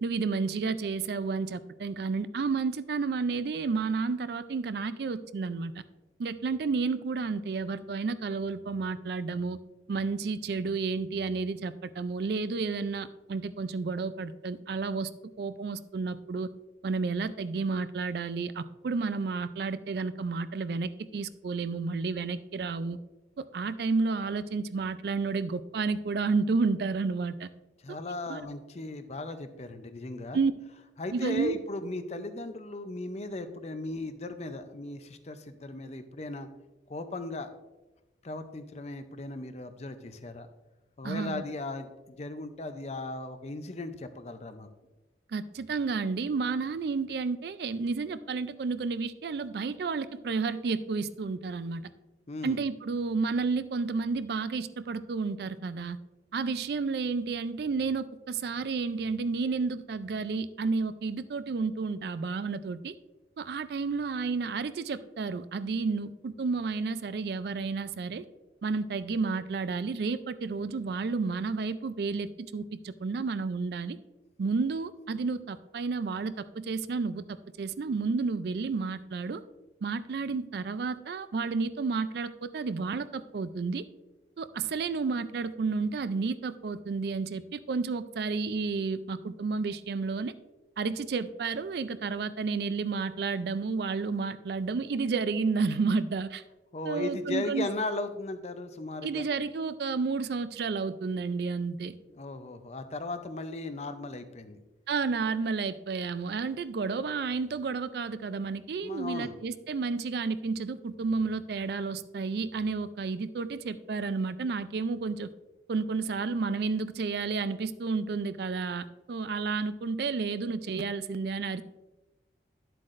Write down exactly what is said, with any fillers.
నువ్విది మంచిగా చేశావు అని చెప్పటం కానియండి, ఆ మంచితనం అనేది మా నాన్న తర్వాత ఇంక నాకే వచ్చిందనమాట. ఎట్లంటే నేను కూడా అంతే ఎవరితో అయినా కలగొలుపు మాట్లాడడము, మంచి, చెడు ఏంటి అనేది చెప్పటము, లేదు ఏదన్నా అంటే కొంచెం గొడవ పడటం, అలా వస్తూ కోపం వస్తున్నప్పుడు మనం ఎలా తగ్గి మాట్లాడాలి, అప్పుడు మనం మాట్లాడితే గనక మాటలు వెనక్కి తీసుకోలేము, మళ్ళీ వెనక్కి రావు. సో, ఆ టైంలో ఆలోచించి మాట్లాడినోడే గొప్ప అని కూడా అంటూ ఉంటారనమాట. సో, చాలా ఇవన్ మంచి బాగా చెప్పారండి నిజంగా. హ్మ్. అయితే ఇవన్నీ ఇప్పుడు మీ తల్లిదండ్రులు మీ మీద ఎప్పుడైనా మీ ఇద్దరి మీద, మీ సిస్టర్స్ ఇద్దరి మీద ఎప్పుడైనా కోపంగా ప్రవర్తించడమే ఎప్పుడైనా మీరు అబ్జర్వ్ చేశారా? ఒకవేళ ఆ! అది ఆహ్, జరిగుంటే అది ఆహ్, ఒక ఇన్సిడెంట్ చెప్పగలరా మాకు? ఖచ్చితంగా అండి. మా నాన్న ఏంటి అంటే, నిజం చెప్పాలంటే కొన్ని కొన్ని విషయాల్లో బయట వాళ్ళకి ప్రయారిటీ ఎక్కువ ఇస్తూ ఉంటారనమాట. హ్మ్. అంటే ఇప్పుడు మనల్ని కొంతమంది బాగా ఇష్టపడుతూ ఉంటారు కదా! ఆ విషయంలో ఏంటి అంటే, నేను ఒక్కొక్కసారి ఏంటి అంటే, నేనెందుకు తగ్గాలి అనే ఒక ఇదితోటి ఉంటూ ఉంటా, ఆ భావనతోటి. సో, ఆ టైంలో ఆయన అరిచి చెప్తారు. అది ను కుటుంబం అయినా సరే, ఎవరైనా సరే మనం తగ్గి మాట్లాడాలి. రేపటి రోజు వాళ్ళు మన వైపు వేలెత్తి చూపించకుండా మనం ఉండాలి. ముందు అది నువ్వు తప్పైనా వాళ్ళు తప్పు చేసినా, నువ్వు తప్పు చేసినా ముందు నువ్వెళ్లి మాట్లాడు. మాట్లాడిన తర్వాత వాళ్ళు నీతో మాట్లాడకపోతే అది వాళ్ళ తప్పవుతుంది. సో, అస్సలే నువ్వు మాట్లాడకుండా ఉంటే అది నీ తప్పవుతుంది అని చెప్పి కొంచెం ఒకసారి ఈ మా కుటుంబం విషయంలోనే అరిచి చెప్పారు. ఇక తర్వాత నేనెళ్లి మాట్లాడడము, వాళ్ళు మాట్లాడడము ఇది జరిగిందనమాట. సో, ఓహ్! ఇది కొన్ని జరిగి కొన్ని స్ ఎన్నాళ్ళవుతుందంటారు ఇది సుమారుగా? జరిగి ఒక మూడు సంవత్సరాలవుతుందండి అంతే. ఓహోహో! ఆ తర్వాత మళ్ళీ నార్మల్ అయిపోయింది. ఆ! నార్మల్ అయిపోయాము. అంటే గొడవ ఆయనతో గొడవ కాదు కదా మనకి. మ "నువ్విలా అవును. చేస్తే మంచిగా అనిపించదు. కుటుంబంలో తేడాలొస్తాయి" అనే ఒక ఇదితోటి చెప్పారనమాట. నాకేమో కొంచెం కొన్ని కొన్ని సార్లు మనమెందుకు చేయాలి అనిపిస్తూ ఉంటుంది కదా! సో, అలా అనుకుంటే లేదు నువ్వు చేయాల్సిందే అని అరి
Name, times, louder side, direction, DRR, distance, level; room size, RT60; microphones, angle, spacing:
voice 1, 0.0-5.7 6.2-9.6 9.9-15.1 15.4-16.5 16.8-23.0 23.4-27.5 27.9-28.0 28.3-28.4 30.3-30.5 31.1-31.6 41.0-41.4 45.3-51.8 52.4-56.0 56.3-62.9 63.4-68.2 68.6-74.0 74.4-79.4 79.8-83.8 84.4-90.3 90.8-96.4 96.9-97.7 99.0-102.0 104.9-115.3 115.7-121.6, right 4 dB, 60° right, 13 dB, 0.4 m, -31 dB
voice 2, 27.8-30.4 31.0-36.5 36.9-37.5 38.2-40.5 41.0-44.7 52.3-52.6 96.7-99.2 102.1-104.6 108.8-109.3, left 2 dB, 35° left, 9 dB, 0.5 m, -37 dB
10.5 x 7.7 x 2.5 m, 1.1 s
head